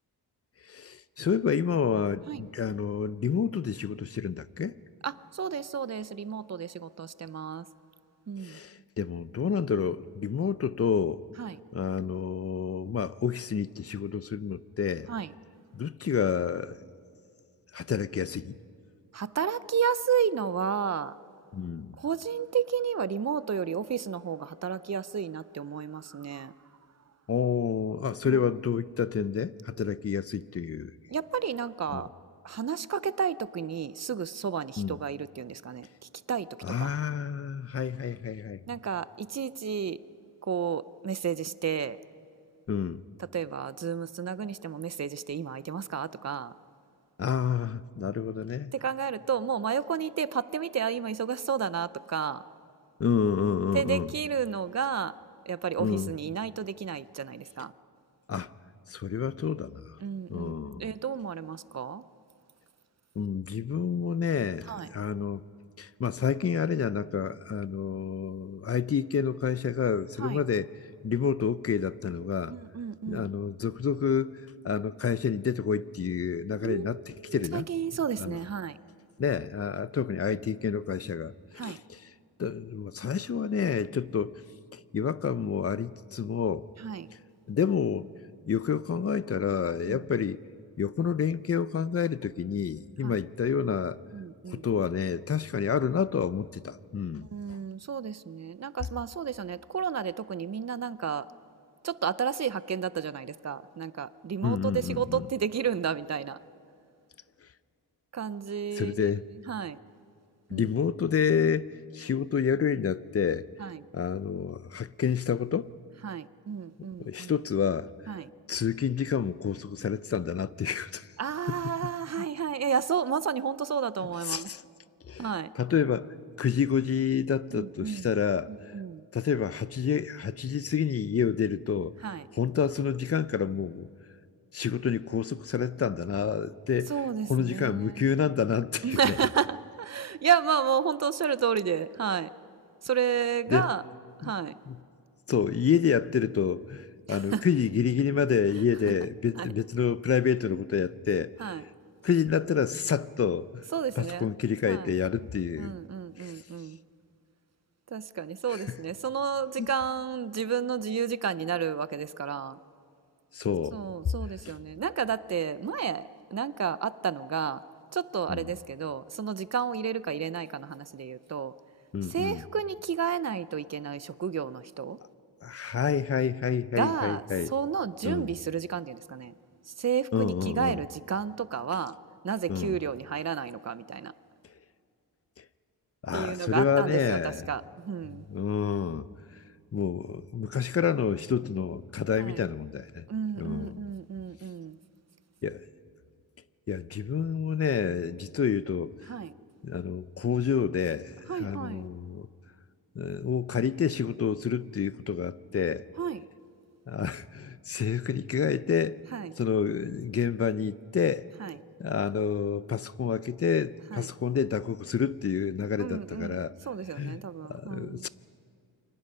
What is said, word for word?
そういえば今は、あはい。の、リモートで仕事してるんだっけ？あ、そうです、そうです。リモートで仕事してます。うん。でも、どうなんだろう。リモートと、はい。あの、まあ、オフィスに行って仕事するのって、はい。どっちが働きやすい？働きやすいのは、うん。個人的にはリモートよりオフィスの方が働きやすいなって思いますね。おー、あ、それははい。どういった点で働きやすいという？やっぱりなんか、うん。話しかけたい時にすぐそばに人がいるっていうんですかね。聞きたい時あとか。あ、はいはいはいはい。なんか、いちいち、こう、メッセージして、うん。例えば、ズームつなぐにしてもメッセージして、今空いてますかとか、ああ、なるほどってね。考えると、もう真横にいて、パッて見て、あ、今忙しそうだなとか、うんうんってでうんうん。きるのが、やっぱりオフィスうん。にいないとできないじゃないですか。あ、それはそうだな。うんうん。うん。え、どう思われますか？うん、自分もね、はい。あの、まあ、最近あれじゃん、なんか、あの、アイティー 系の会社が、それはい。までリモート OK だったのが、うんうんうん。あの、続々、あの、会社に出てこいっていう流れになってきてるじゃん。最近そうですね。あの、はい。ね、あ、特に アイティー 系の会社が。はい。だまあ最初はね、ちょっと違和感もありつつも、はい。でも、よくよく考えたら、やっぱり横の連携を考えるときに、今はい。言ったようなうんうことん。はね、確かにあるなとは思ってた。うん。うん、そうですね。なんかまあそうですよね。コロナで特にみんななんかちょっと新しい発見だったじゃないですか。なんかリうんうんうんうモートで仕事ってん。できるんだみたいな感それじ。で、はい。うん。リモートで仕事をやるようになって、はい。あの、発見したこと、はい。うんうんうん。一つは、はい。通勤時間も拘束されてたんだなっていうこああ、はいはい。いやいや、そう、まさに本当そうだと思います。はい。と。例えば、くじごじだったとうんうん。したら、うんうん。例えばはちじ、はちじ過ぎに家を出ると、はい。本当はその時間からもう仕事に拘束されてたんだなって、そうですこの時間は無ね。給なんだなっていうね。いや、まあもう本当おっしゃる通りで、はい。それで、が、はい。そう、家でやってると、あの、くじギリギリまで家で別、はい。別のプライベートのことをやって、はい。くじになったらさっとそうですパソコンね。切り替えはい。てやるっていう。うんうんうんうん。確かにそうですね。その時間、自分の自由時間になるわけですから。そう、そそうですよね。なんかだって前、なんかあったのが、ちょっとう。あれですうん。けど、その時間を入れるか入れないかの話で言うと、うんう制服ん。に着替えないといけない職業の人はいはいはいはいはいが、はい。その準備すうん。る時間っていうんですかね。制服にうんう着替える時んうん。間とかは、なぜ給料うん。に入らないのかみたいな、っていああ、うのがあっそれはたんですよ、確ね、か。うん。うん。もう昔からの一つの課題はい。みたいなもんだよね。うんうんううん。んうんうん。いや、いや、自分もね、実を言うと、はい。あの、工場で、あはいはい。の、を借りて仕事をするっていうことがあって、はい。あ、制服に着替えて、はい。その現場に行って、はい。あの、パソコンを開けて、はい。パソコンで打刻するっていう流れだっうんうん。たから、そうですよね、多分。うん。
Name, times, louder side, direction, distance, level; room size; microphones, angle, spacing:
voice 1, 0.7-4.8 8.4-11.2 11.7-15.1 15.7-16.8 17.7-18.6 21.5-22.0 27.3-30.9 31.9-32.0 34.8-35.0 36.6-38.6 42.7-43.0 47.2-48.7 53.0-54.1 55.8-56.1 58.3-58.5 58.9-59.8 60.3-60.9 63.2-65.4 65.8-70.7 71.0-72.5 73.1-77.0 77.3-77.6 78.2-78.4 79.2-82.0 82.4-84.4 84.7-86.7 87.5-88.1 88.5-90.4 90.8-94.0 94.5-97.6 104.4-105.2 108.8-109.3 110.5-111.7 111.9-113.5 113.9-115.7 117.0-118.1 118.5-121.1 122.2-122.3 124.3-124.6 125.1-125.3 125.6-128.5 129.1-132.0 132.3-133.9 134.5-137.0 137.3-139.1 143.5-143.7 144.2-144.3 144.7-144.8 145.3-151.5 152.0-153.6 154.0-155.7 156.2-156.4 158.5-158.6 159.6-159.7 163.3-163.8 168.3-168.5 171.9-172.4 175.4-177.5 178.0-178.3 180.1-180.8 182.5-182.8 185.4-185.5 186.0-187.4 188.3-189.1 189.7-193.0 193.4-193.8 195.4-195.6 196.7-198.9 199.6-202.3 203.0-205.9 206.9-209.0 209.4-211.3 211.8-216.5 217.0-217.2 217.5-218.1, left 7 dB, 35° left, 0.5 m, -29 dB
voice 2, 5.0-7.7 8.3-8.6 11.4-11.6 15.1-15.3 19.1-21.2 22.0-26.5 28.2-28.4 31.1-32.1 32.4-35.9 36.3-36.5 36.8-36.9 38.7-40.0 40.4-42.0 43.3-46.5 48.8-52.4 53.7-55.2 55.5-57.7 60.0-62.0 64.7-64.9 70.2-70.4 72.5-73.3 76.6-78.8 81.6-81.8 86.8-87.1 89.9-90.1 93.0-93.2 94.1-94.7 97.2-101.3 101.8-106.4 108.1-109.1 109.5-109.8 110.5-110.7 113.6-113.8 116.0-117.3 118.1-118.3 121.2-124.5 125.2-125.5 127.5-128.1 128.5-129.0 132.0-132.3 136.9-138.1 138.8-142.3 142.8-143.8 144.2-144.6 147.1-147.4 149.3-149.5 151.4-151.6 153.7-154.3 154.7-154.9 155.6-156.8 157.9-162.6 163.7-167.6 167.9-171.5 172.0-175.0 176.8-177.2 177.5-179.3 179.7-182.0 182.2-184.1 186.1-188.3 192.2-192.4 193.1-194.8 199.1-199.3 201.3-201.9 206.0-206.2 209.1-209.3 211.4-211.6 213.9-214.1 215.8-218.1, right 7 dB, 40° right, 0.5 m, -31 dB
28.5 x 24.5 x 5.6 m
wide cardioid pair, 145°, 40 cm